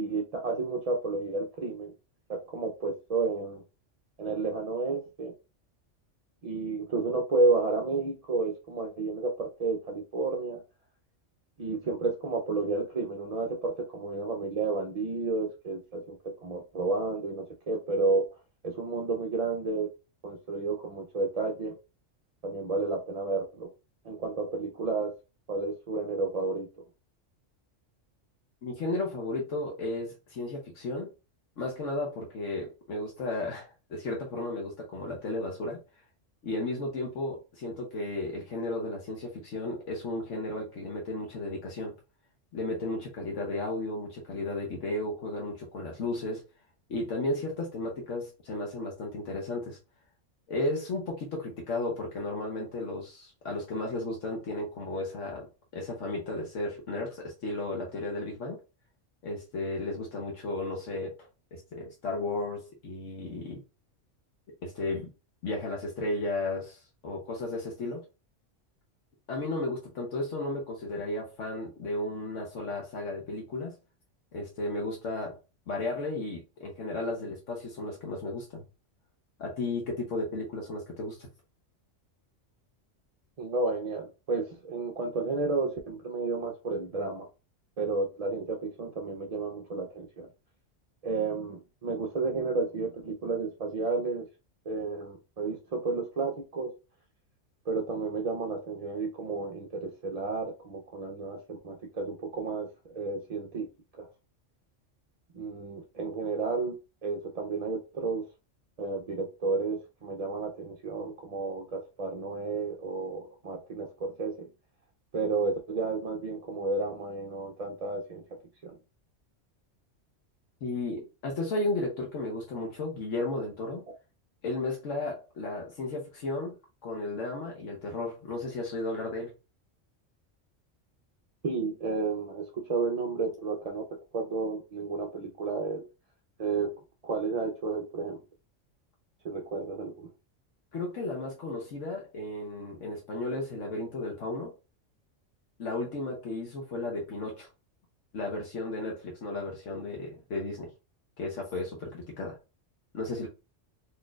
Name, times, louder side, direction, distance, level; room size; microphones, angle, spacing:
voice 1, 0.0-1.9 2.3-3.6 4.2-5.3 6.4-10.6 11.6-18.3 18.6-19.9 20.2-21.8 22.4-23.7 24.0-25.1 25.5-26.7 83.4-87.3 87.8-90.3 91.0-94.3 94.7-96.7 97.7-103.7 104.0-104.1 105.3-108.3 108.8-114.5 115.1-118.8 131.4-135.8 136.4-136.8 137.0-138.2 139.2-140.1, right 3 dB, 45° right, 0.5 m, -31 dB
voice 2, 28.6-31.1 31.6-35.8 36.4-41.9 42.5-46.4 46.9-49.8 50.5-58.6 59.2-61.1 61.5-63.6 64.6-65.1 65.4-68.0 69.3-73.8 74.3-75.4 75.7-78.6 79.4-81.3 120.6-123.8 124.4-126.5 126.8-129.3 140.7-144.5 145.6-147.5 148.1-150.7 151.2-152.4 152.9-153.3, left 2 dB, 75° left, 1.2 m, -34 dB
4.1 x 3.1 x 2.3 m
omnidirectional pair, 1.3 m